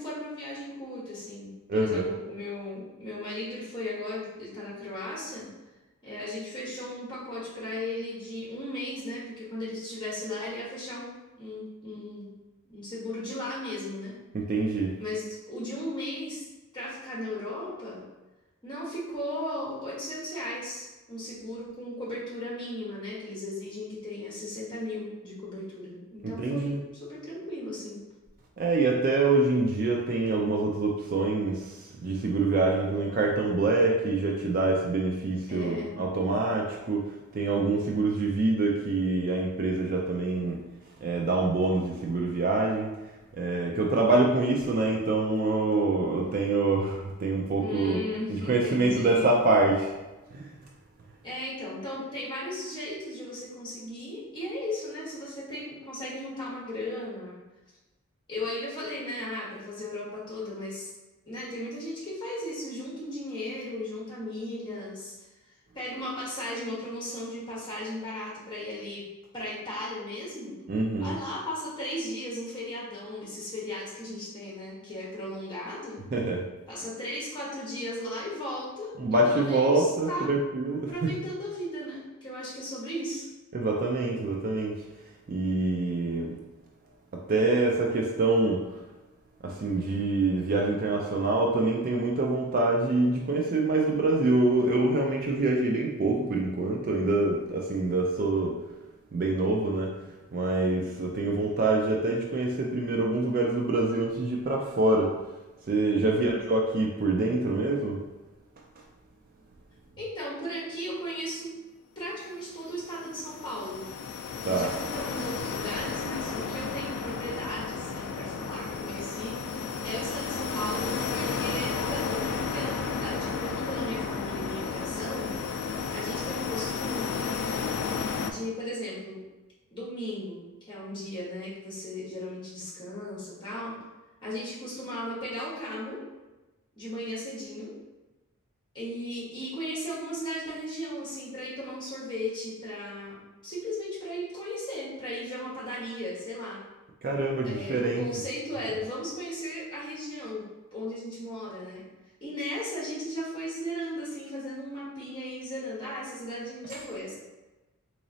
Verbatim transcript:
foi uma viagem curta, assim. Por Aham. exemplo, o meu meu marido ele foi agora ele tá na Croácia, eh, a gente fechou um pacote pra ele de um mês, né, porque quando ele estivesse lá ele ia fechar um um um um seguro de lá mesmo, né. Entendi. Mas o de um mês pra ficar na Europa, não ficou oitocentos reais, um seguro com cobertura mínima, né, que eles exigem que tenha sessenta mil de cobertura. Então foi Entendi. super tranquilo, assim. É, e até hoje em dia tem algumas outras opções de seguro viagem, como cartão Black, já te dá esse benefício É. automático. Tem alguns seguros de vida que a empresa já também eh, dá um bônus de seguro viagem. Eh, que eu trabalho com isso, né? Então eu, eu tenho, tenho um pouco Hum, de conhecimento entendi. dessa parte. É, então então tem vários jeitos de você conseguir, e é isso, né, se você tem consegue juntar uma grana eu ainda falei, né: "Ah, pra fazer a Europa toda", mas, né, tem muita gente que faz isso, junta um dinheiro, junta milhas, pega uma passagem, uma promoção de passagem barata pra ir ali pra Itália mesmo, vai Uhum. lá, passa três dias, um feriadão, esses feriados que a gente tem, né, que é prolongado, passa três, quatro dias lá e volta, Um e bate pelo e menos volta, tá tranquilo. aproveitando a vida, né, que eu acho que é sobre isso. Exatamente, exatamente. E até essa questão, assim, de viagem internacional, eu também tenho muita vontade de conhecer mais o Brasil. Eu, eu realmente eu viajei bem pouco por enquanto, ainda, assim, ainda sou bem novo, né? Mas eu tenho vontade até de conhecer primeiro alguns lugares do Brasil antes de ir pra fora. Você já viajou aqui por dentro mesmo? Então, por aqui eu conheço praticamente todo o estado de São Paulo. Já Tá. fui pra alguns outros lugares, mas o que eu tenho propriedade, assim, pra falar que eu conheci, é o estado de São Paulo, porque tanto pela faculdade quanto pela minha família e minha criação, a gente tem o costume de, por exemplo, domingo, que é um dia, né, que você geralmente descansa, tal, a gente costumava pegar o carro de manhã cedinho e e conhecer algumas cidades da região, assim, pra ir tomar um sorvete, pra simplesmente pra ir conhecer, pra ir ver uma padaria, sei lá. Caramba, que Eh, o diferente. conceito era: "Vamos conhecer a região onde a gente mora", né. E nessa a gente já foi zerando, assim, fazendo um mapinha e zerando: "Ah, essa cidade a gente já foi, essa"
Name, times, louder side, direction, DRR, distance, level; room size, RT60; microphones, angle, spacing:
voice 1, 0.0-5.5 6.0-12.3 12.7-14.2 15.0-16.5 16.7-18.0 18.6-28.0 35.5-36.0 47.6-49.3 51.2-57.3 58.3-60.9 61.3-65.3 65.7-69.0 69.3-70.6 71.0-76.0 76.7-78.9 79.2-80.3 80.9-83.3 106.0-106.5 110.0-111.5 111.9-113.9 114.5-119.4 119.8-122.2 122.5-125.3 125.6-127.2 128.2-129.2 129.7-133.8 134.2-136.0 136.8-137.7 138.7-146.6 147.4-150.4 150.7-151.9 152.2-157.2, left 1 dB, 20° left, -7 dB, 1.1 m, -36 dB
voice 2, 1.7-2.1 14.3-14.9 26.2-26.8 28.6-37.1 37.3-40.6 41.0-42.9 43.3-48.0 48.3-49.9 50.3-50.5 70.7-71.2 76.1-76.4 79.0-81.1 83.5-84.8 85.3-86.4 87.1-88.6 89.4-98.6 99.1-99.9 100.3-105.1 105.7-108.0 114.4-114.7 147.0-148.0, right 2 dB, 40° right, 0 dB, 0.3 m, -26 dB
ill wind, 112.6-128.3, left 5 dB, 75° left, 0.3 m, -32 dB
3.8 x 3.0 x 2.7 m, 1.1 s
head